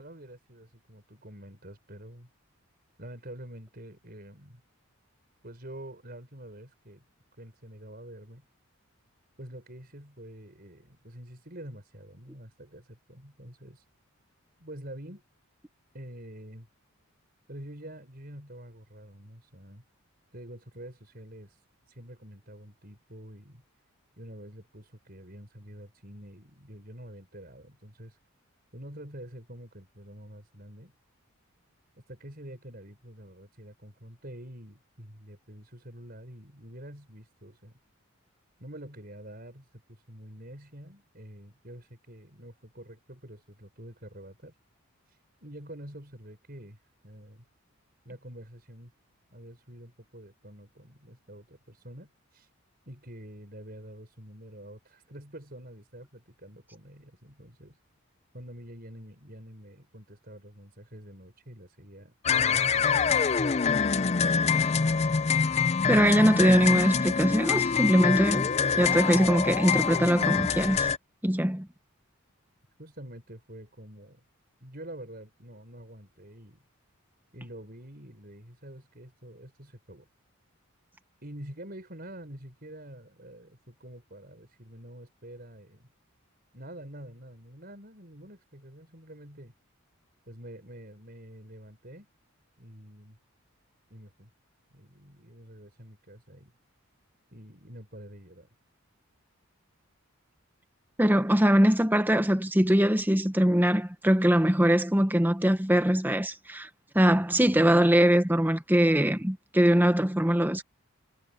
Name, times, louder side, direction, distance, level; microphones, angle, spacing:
voice 1, 0.0-2.3 3.0-4.6 5.4-7.0 7.4-8.4 9.4-13.8 14.6-15.2 15.9-16.7 17.5-19.8 20.3-21.6 21.9-23.6 24.2-28.2 28.7-30.9 32.1-37.8 38.6-44.6 45.1-46.8 47.0-47.4 48.0-48.9 49.3-52.5 52.8-57.8 58.3-63.8 72.8-74.2 74.6-76.6 77.3-80.1 81.2-85.9 86.5-89.5 90.3-92.1 92.6-93.2 93.9-94.3 94.7-96.5 97.3-98.5, right 1 dB, 45° right, 5.1 m, -47 dB
sound 1, 62.2-71.0, left 6 dB, 30° left, 0.4 m, -25 dB
voice 2, 65.9-68.5 68.8-70.9 71.2-71.7 101.0-106.7 106.9-110.6, equal, 10° right, 0.9 m, -22 dB
head